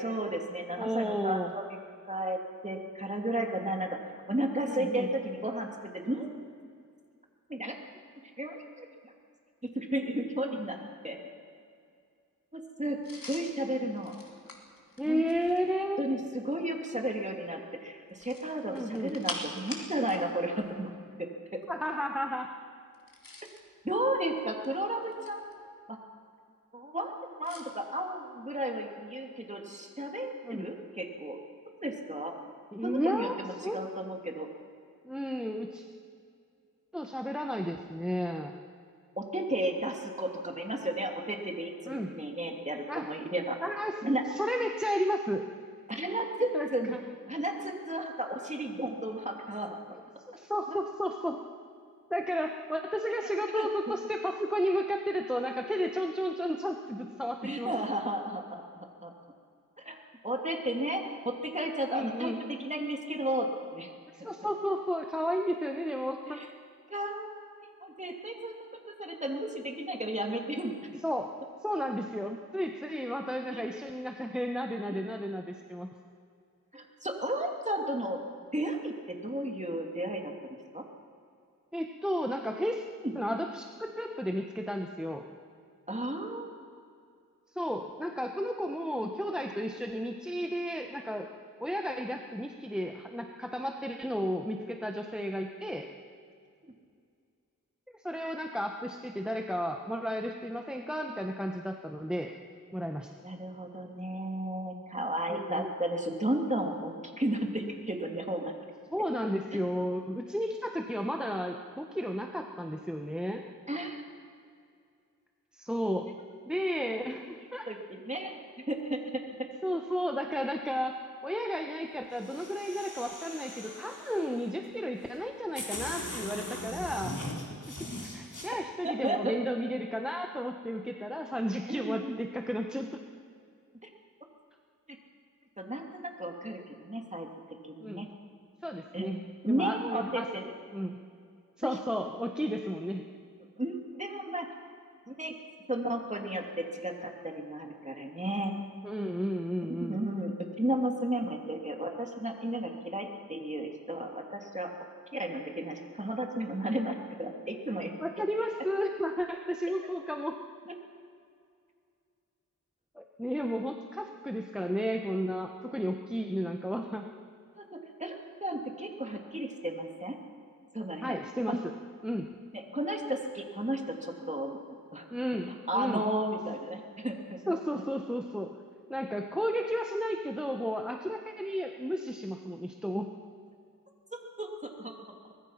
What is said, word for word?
そうですね、ななさいの誕生日迎えてからぐらいかな、なんかお腹空いてる時にご飯作って、「うん？」みたいな。そういうようになって。もうすっごい喋るの。へほんとえ。にすごいよく喋るようになって、シェパードがうんうん。喋るなんて話じゃないなこれはと思ってって。どうですか？クロログちゃん、あ、ワンワンとかアウぐらいは言うけど、喋っうん。てる？結構。どうですか？家いや、族によっても違そうと思うけど。うん、うちと喋らないですね。お手て出す子とかもいますよね。お手てでいつもうん。ねえねえってやる子あ、もいれば。ああ、すなそれめっちゃやります。鼻つつんなんか鼻つつ派か、お尻どんどん派か。そうそうそうそう。だから、私が仕事をずっとしてパソコンに向かってると、なんか手でちょんちょんちょんちょんってずっと触ってきます。お手てね、持ってかれちゃうと、あの、タイうんうん。プできないんですけどってね。そうそうそうそう、可愛いんですよね、でも。かわいい。もう絶対そんなことされたら無視できないからやめてみたいそう、そうなんですよ。ついついまたなんか一緒になんかね、なでなでなでなでしてます。そ、ワンちゃんとの出会いってどういう出会いだったんですか？えっと、なんかフェイスうん。のアドプショングループで見つけたんですよ。ああ。そう、なんかこの子も兄弟と一緒に道で、なんか親がいなくてにひきで、はなんか固まってるのを見つけた女性がいて、で、それをなんかアップしてて、誰かもらえる人いませんかみたいな感じだったので、もらいました。なるほどね。可愛かっうんうん。たでしょ。どんどん大きくなっていくけどね、お腹って。そうなんですよ。うちに来た時はまだごキロなかったんですよね。ああ。そう。で、時ね。そうそう、だからなんか、親がいないからどのくらいになるかわかんないけど、多分にじゅっキロいかないんじゃないかなって言われたから、じゃあ一人でも面倒見れるかなと思って受けたらさんじゅっキロまででっかくなっちゃった。と、なんとなくわかるけどね、サイズ的にね。うん。そうですね。でうん。も、ね、あ、おあ、あ、手てうん。そうそう、大きいですもんね。うん、でも、ま、ね、その子によって違かったりもあるからね。うんうんうんうん。うん、うちの娘も言ってるけど、私の犬が嫌いっていう人は、私はお付き合いもできないし、友達にもなれないからっていつも言って分かります。私もそうかも。ねえ、もうほんと家族ですからね、こんな、特におっきい犬なんかは。そうそう、ランちゃんって結構はっきりしてません？その辺。はい、してこのます。うん。ね、この人好き、この人ちょっと、うん、あうん。の、みたいなね。そうそうそうそうそう。なんか攻撃はしないけど、もう明らかに無視しますもんね、人を。そうそうそう。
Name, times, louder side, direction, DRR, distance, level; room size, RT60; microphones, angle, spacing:
voice 1, 0.0-1.6 2.0-2.4 2.6-6.3 7.5-7.8 8.2-9.1 9.7-10.8 11.0-11.2 12.5-13.0 13.3-14.1 15.0-15.2 16.0-20.9 21.2-21.3 23.8-25.4 25.9-26.0 26.7-31.4 31.8-32.4 32.8-34.5 39.2-43.5 44.0-44.2 45.9-47.0 47.3-49.8 53.5-53.9 57.4-58.4 59.0-59.1 59.8-60.0 60.2-63.9 66.3-66.5 66.9-67.3 67.8-68.6 68.8-71.0 73.5-73.6 76.7-78.2 78.5-80.3 80.7-80.8 83.0-83.1 85.9-86.5 103.2-108.5 109.5-109.6 113.7-114.0 117.7-118.4 118.7-119.0 128.8-129.4 131.7-132.2 133.8-133.9 135.6-137.3 137.7-138.1 138.9-139.2 139.4-140.4 141.6-141.7 143.6-144.5 145.1-145.3 145.7-148.5 149.7-154.7 155.1-157.9 167.6-167.7 168.0-168.1 168.4-170.2 170.7-171.2 171.5-171.6 172.5-174.6 174.9-175.0 175.5-177.6 184.4-184.9, right 1 dB, 20° right, 2 dB, 2.8 m, -33 dB
voice 2, 0.8-1.5 4.7-5.1 15.0-16.0 18.7-19.1 21.7-22.5 30.4-30.6 32.7-33.8 35.0-35.8 36.9-38.5 41.8-42.1 42.9-43.1 43.6-44.0 44.3-45.5 46.5-47.0 50.3-51.4 52.1-57.7 61.9-62.4 64.1-66.4 71.0-71.3 71.6-75.9 81.7-82.8 83.1-85.2 87.5-91.3 91.6-95.9 98.0-102.3 102.7-103.1 105.3-105.7 108.9-113.4 115.5-116.1 116.5-117.7 119.6-127.2 127.8-133.0 137.8-138.1 138.6-139.2 139.5-140.3 140.7-141.0 141.6-143.0 148.8-150.0 158.0-160.4 162.9-167.1 171.0-171.7 172.0-172.3 175.1-176.0 177.5-178.5 178.9-183.1, equal, ahead, 3 dB, 1.3 m, -33 dB
sound 1, 13.0-15.7 18.1-20.3 20.5-20.7 22.9-23.7 24.4-25.5 27.4-27.7, left 2 dB, 90° left, 2.5 m, -43 dB
sound 2, 122.1-124.5 125.1-125.2 125.5-128.5, left 1 dB, 65° left, 4.1 m, -40 dB
24.0 x 20.0 x 5.9 m, 2.3 s
wide cardioid pair, 50°, 33 cm